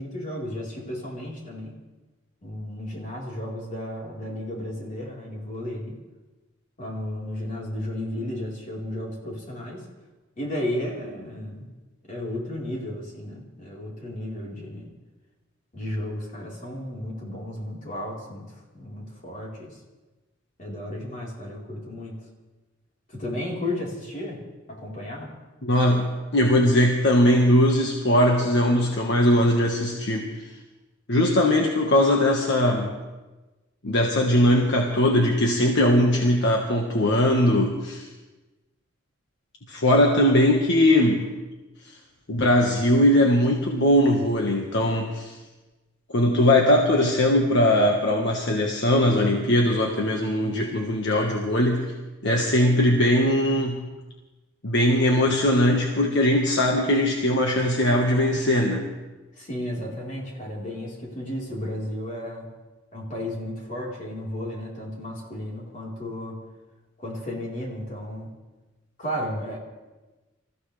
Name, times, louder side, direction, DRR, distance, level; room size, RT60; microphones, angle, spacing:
voice 1, 0.0-1.7 2.4-6.0 6.8-9.9 10.4-11.7 12.1-14.9 15.7-19.8 20.6-22.2 23.1-24.4 24.7-25.3 59.3-62.5 62.9-66.4 67.0-68.3 69.0-69.6, left 1 dB, 40° left, -3 dB, 4.1 m, -33 dB
voice 2, 25.6-30.3 31.1-32.9 33.8-38.1 39.7-41.3 42.3-45.3 46.1-51.9 52.2-53.8 54.6-58.9, left 1 dB, 65° left, 0 dB, 1.5 m, -20 dB
26.5 x 15.0 x 3.4 m, 1.2 s
head